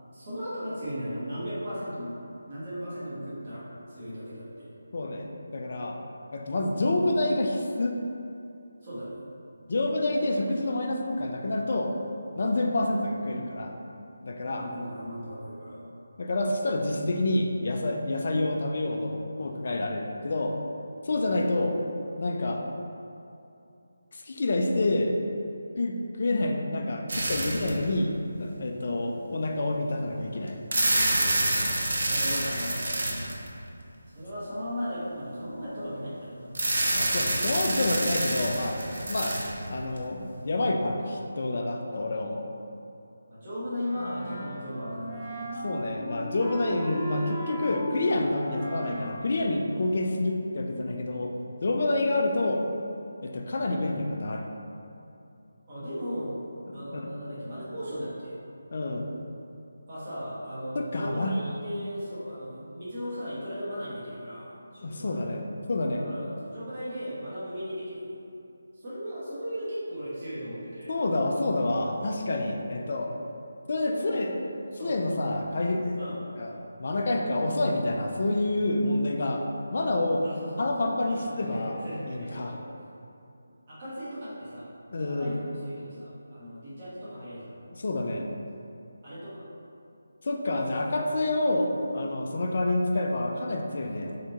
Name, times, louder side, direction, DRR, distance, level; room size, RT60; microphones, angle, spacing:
voice 1, 0.1-2.2 2.5-4.7 8.8-9.3 13.3-13.5 14.5-15.9 28.9-29.1 32.1-33.3 34.1-36.5 42.3-42.4 43.3-45.3 55.7-56.4 56.7-58.4 59.9-65.2 65.9-68.0 68.7-70.9 73.9-74.2 74.7-75.0 76.0-76.2 80.2-82.7 83.7-84.7 84.9-87.5 89.0-89.4, equal, 35° right, -11 dB, 1.1 m, -37 dB
voice 2, 4.9-6.0 6.3-8.0 9.7-11.9 12.4-13.7 14.2-14.7 16.2-20.6 21.0-21.8 22.2-22.6 24.1-25.1 25.8-28.1 28.4-30.6 36.9-38.8 39.1-39.4 39.7-42.5 45.6-51.3 51.6-52.6 53.2-54.5 56.7-57.1 58.7-59.1 60.8-61.3 64.8-66.0 70.9-73.1 73.7-74.4 74.8-76.0 76.4-79.4 79.7-80.3 80.6-81.8 82.1-82.6 84.9-85.4 87.7-88.3 90.2-94.2, left 2 dB, 50° left, 2 dB, 0.3 m, -28 dB
sound 1, 27.1-27.9 28.6-28.7 30.5-33.7 36.6-40.0, right 1 dB, 60° right, 0.5 m, -27 dB
Wind instrument woodwind instrument, 43.8-50.4, equal, 5° right, 0.9 m, -38 dB
3.3 x 2.6 x 2.8 m, 2.7 s
figure-of-eight pair, 155°, 0 cm